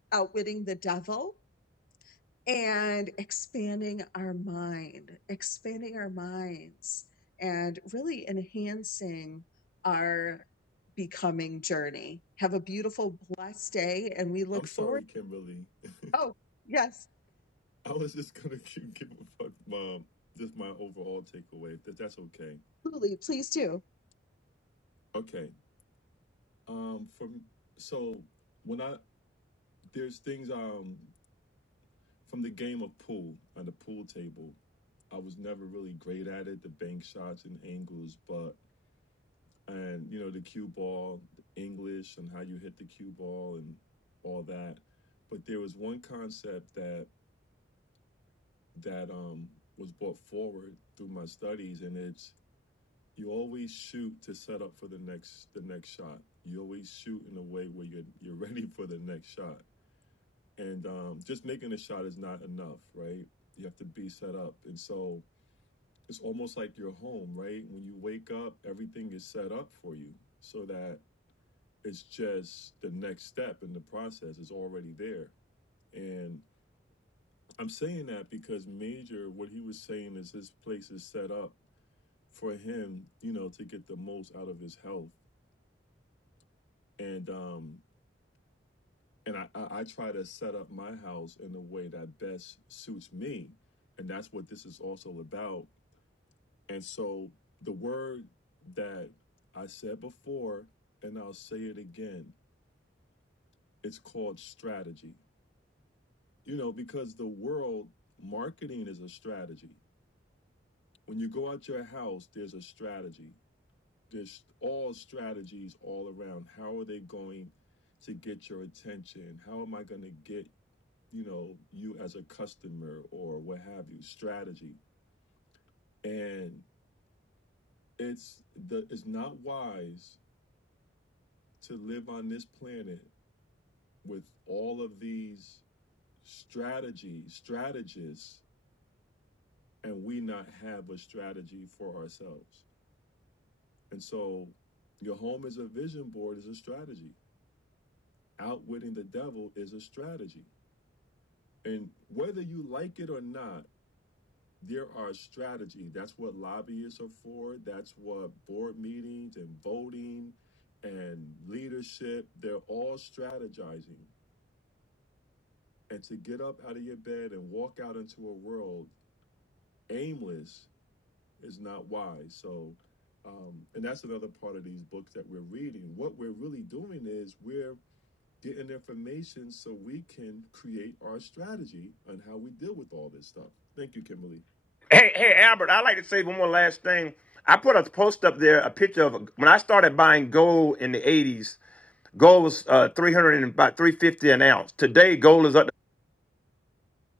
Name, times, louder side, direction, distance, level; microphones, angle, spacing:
voice 1, 0.1-1.3 2.5-7.0 7.4-9.4 9.8-10.4 11.0-15.0 16.1-16.3 16.7-17.0 22.8-23.8, left 3 dB, 50° left, 1.4 m, -32 dB
voice 2, 14.5-16.1 17.8-20.1 20.3-22.6 25.1-25.6 26.7-27.5 27.8-28.3 28.6-29.0 29.9-31.1 32.3-34.6 35.1-38.6 39.7-41.3 41.6-43.8 44.2-44.8 45.3-47.1 48.7-52.3 53.2-59.6 60.6-63.3 63.6-65.2 66.1-71.0 71.8-75.3 75.9-76.4 77.6-81.5 82.3-85.1 87.0-87.8 89.3-93.6 94.0-95.7 96.7-97.4 97.6-98.3 98.6-99.2 99.5-100.7 101.0-102.3 103.8-105.2 106.5-107.9 108.2-109.8 111.1-113.3 114.1-117.5 118.0-120.5 121.1-124.8 126.0-126.6 128.0-130.2 131.6-133.1 134.0-135.6 136.2-138.4 139.8-142.6 143.9-144.5 145.0-147.1 148.4-150.5 151.6-153.7 154.6-160.4 160.8-164.1 165.9-168.9 169.9-170.7 171.4-172.8 173.2-177.8 178.4-184.4, left 2 dB, 90° left, 2.0 m, -40 dB
voice 3, 184.9-187.1 187.5-191.5 192.2-195.7, left 1 dB, 5° left, 0.3 m, -19 dB
head